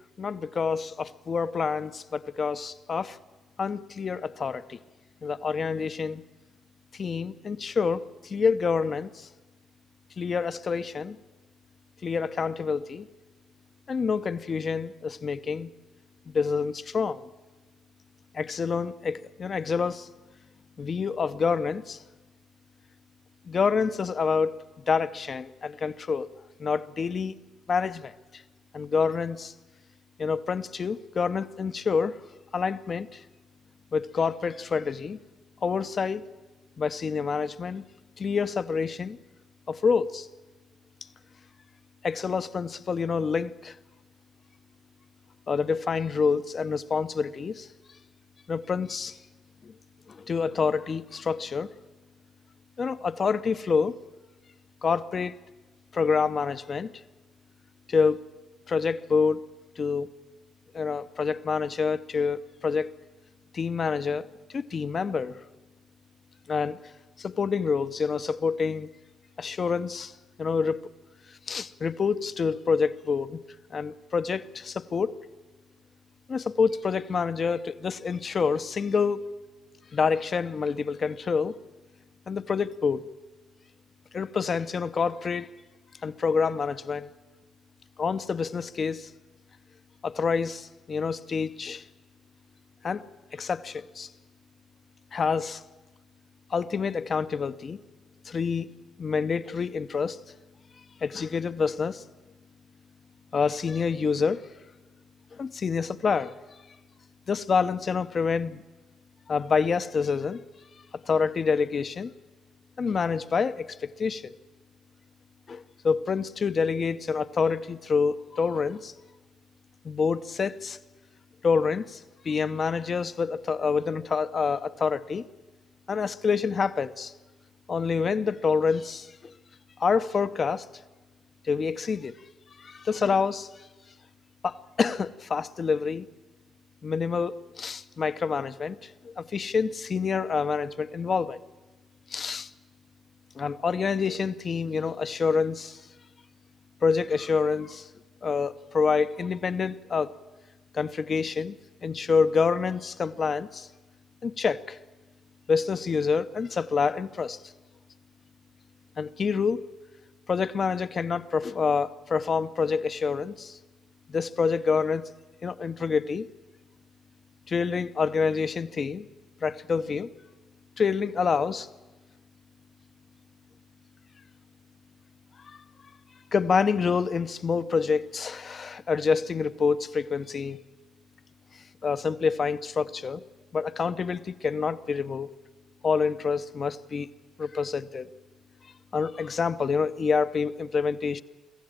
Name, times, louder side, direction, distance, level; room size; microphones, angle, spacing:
voice 1, 0.2-3.2 3.6-4.8 5.2-6.2 6.9-9.3 10.2-11.2 12.0-13.1 13.9-15.7 16.3-17.2 18.3-20.1 20.8-22.0 23.5-26.3 26.6-27.3 27.7-28.1 28.7-29.5 30.2-32.2 32.5-33.2 33.9-35.2 35.6-36.3 36.8-37.8 38.2-39.2 39.7-40.3 42.0-43.7 45.5-47.7 48.5-49.2 49.6-49.7 50.1-51.7 52.8-54.0 54.8-55.4 55.9-56.9 57.9-58.3 58.7-59.5 59.8-60.1 60.7-63.0 63.5-64.3 64.5-65.4 66.5-66.8 67.2-68.9 69.4-70.1 70.4-70.9 71.5-73.4 73.7-75.2 76.3-79.3 79.9-81.6 82.3-83.1 84.1-85.5 86.0-87.1 88.0-89.1 90.0-91.8 92.8-94.1 95.1-95.6 96.5-97.8 98.2-98.7 99.0-100.2 101.0-102.0 103.3-104.5 105.3-106.3 107.3-108.6 109.3-110.4 111.1-112.1 112.8-114.3 115.5-118.9 119.8-120.8 121.4-122.0 122.2-125.3 125.9-127.1 127.7-129.3 129.8-130.7 131.4-132.1 132.6-133.5 134.4-136.1 136.8-141.4 142.1-142.5 143.4-145.8 146.8-147.9 148.2-150.1 150.7-153.7 154.2-154.8 155.5-157.4 159.0-159.7 160.3-163.6 164.1-165.1 165.4-166.3 167.5-169.1 169.4-170.1 170.8-171.7 175.4-175.6 176.3-180.6 181.8-183.2 183.5-185.3 185.8-187.1 187.4-188.1 188.9-191.2, left 5 dB, 45° left, 0.7 m, -27 dB
23.5 x 14.5 x 9.0 m
cardioid pair, 90°, 0 cm